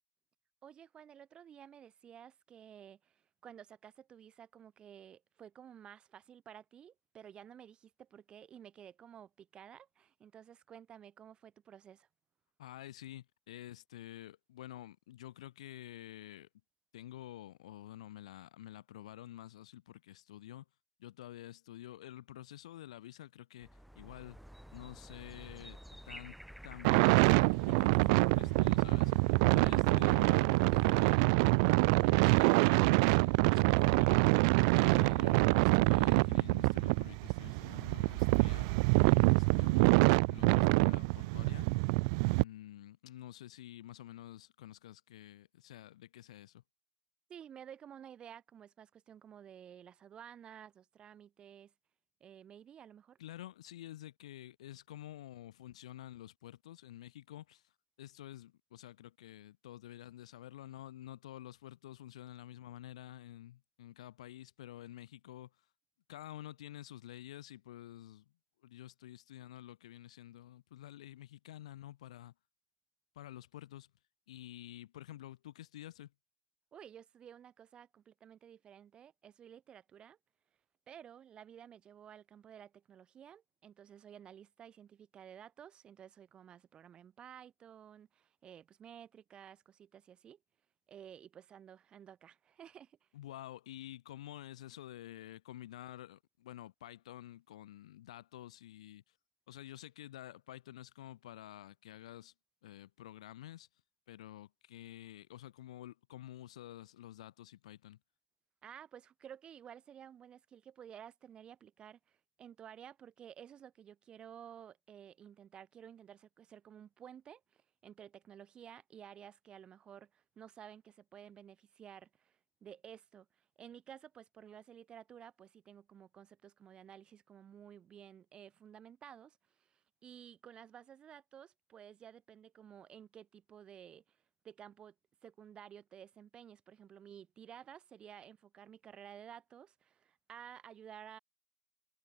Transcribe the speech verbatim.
Oye, Juan, el otro día me decías que cuando sacaste tu visa como que fue como más fácil para ti, pero ya no me dijiste por qué y me quedé como picada. Entonces cuéntame cómo fue tu proceso. Ay, sí, este, bueno, yo creo que tengo, o bueno, me la, me la aprobaron más fácil porque estudio. Yo todavía estudio. El proceso de la visa creo que igual no sé tan, tan bien. Yo creo que fue por estudio, ¿sabes? Ya he estudiado un poquito y pues me fue bien. Eh, yo estudié ingeniería industrial, ahorita estoy estudiando una maestría en esto, lo que es la portuaria. Mm, no sé si más o menos conozcas que sea de qué sea eso. Sí, me doy como una idea, como es más cuestión como de las aduanas, los trámites, eh, me iría a lo mejor. Claro, sí, es de que es cómo funcionan los puertos en México. Esto es, o sea, creo que todos deberían de saberlo, no, no todos los puertos funcionan de la misma manera en, en cada país, pero en México cada uno tiene sus leyes y pues yo estoy estudiando lo que viene siendo pues la ley mexicana, ¿no? Para, para los puertos. Y, por ejemplo, ¿tú qué estudiaste? Uy, yo estudié una cosa completamente diferente, estudié literatura, pero la vida me llevó al campo de la tecnología, entonces soy analista y científica de datos, entonces soy como más de programar en Python, eh, pues métricas, cositas y así, eh, y pues ando, ando acá. Wow, ¿y cómo es eso de combinar, bueno, Python con datos y, o sea, yo sé que da- Python es como para que hagas eh, programas, pero que, o sea, ¿cómo, cómo usas los datos y Python? Ah, pues ju- creo que igual sería un buen skill que pudieras tener y aplicar en tu área, porque eso es lo que yo quiero eh, intentar. Quiero intentar ser, ser como un puente entre tecnología y áreas que a lo mejor no saben que se pueden beneficiar de esto. En mi caso, pues por mi base de literatura, pues sí tengo como conceptos como de análisis como muy bien eh, fundamentados. Y con las bases de datos, pues ya depende como en qué tipo de, de campo secundario te desempeñes. Por ejemplo, mi tirada sería enfocar mi carrera de datos a ayudar a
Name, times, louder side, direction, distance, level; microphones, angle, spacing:
voice 1, 0.6-12.1 47.3-51.7 52.2-53.2 76.7-80.2 80.9-90.4 90.9-93.1 108.6-134.2 134.4-134.9 135.2-141.2, right 9 dB, 25° right, 5.8 m, -54 dB
voice 2, 12.6-16.5 16.9-20.7 21.0-24.4 24.7-25.8 26.0-26.4 26.6-34.2 34.7-38.7 39.0-40.0 40.3-41.7 42.4-46.6 53.2-57.7 58.0-65.5 66.1-68.3 68.6-72.3 73.2-73.9 74.3-76.1 93.1-99.0 99.5-102.3 102.6-103.7 104.1-108.0, left 13 dB, 60° left, 4.0 m, -50 dB
sound 1, 23.6-31.2, equal, ahead, 2.5 m, -50 dB
sound 2, 26.8-42.4, right 31 dB, 45° right, 0.4 m, -26 dB
figure-of-eight pair, 100°, 4 cm